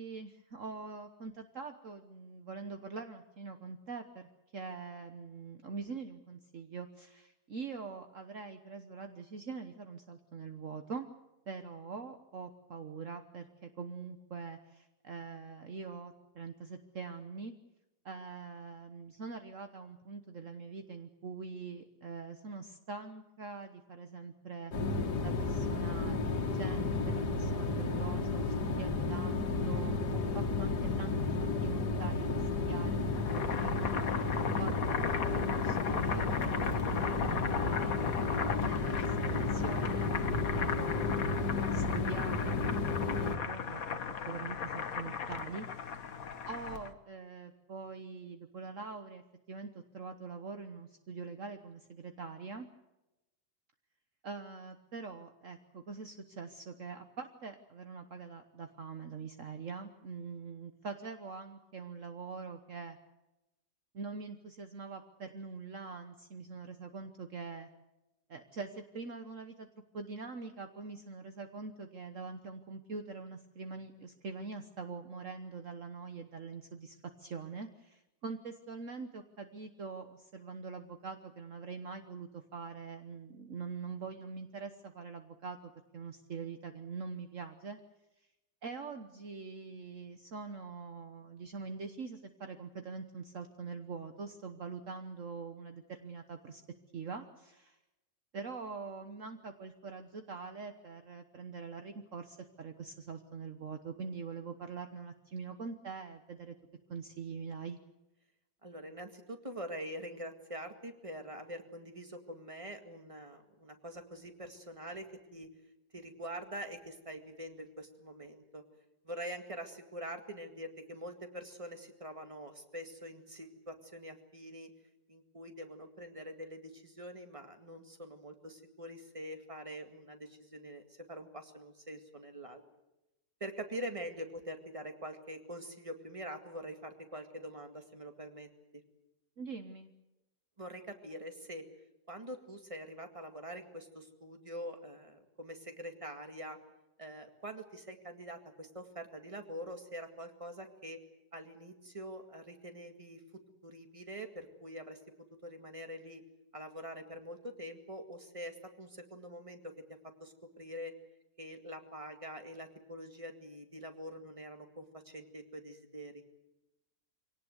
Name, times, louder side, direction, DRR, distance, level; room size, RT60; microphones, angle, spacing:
voice 1, 0.0-11.1 11.5-17.5 18.0-32.3 32.6-33.7 34.6-38.0 38.6-44.0 44.3-46.1 46.4-49.2 49.5-52.7 54.2-63.0 63.9-67.7 68.3-69.7 69.9-87.8 88.6-96.6 96.9-97.8 98.3-106.5 106.9-107.8 139.4-139.9, right 4 dB, 55° right, 7 dB, 1.4 m, -44 dB
sound 1, 24.7-43.4, left 3 dB, 85° left, 2.1 m, -32 dB
Boiling, 33.1-46.9, left 7 dB, 60° left, 1.6 m, -37 dB
voice 2, 108.6-115.5 115.9-118.6 119.0-124.7 125.1-132.6 133.4-138.8 140.6-141.7 142.1-146.6 147.0-151.0 151.3-153.2 153.6-155.0 155.4-156.2 156.5-159.7 160.2-160.9 161.4-166.2, equal, 20° right, 6 dB, 2.0 m, -45 dB
24.5 x 18.0 x 8.0 m, 0.96 s
omnidirectional pair, 1.7 m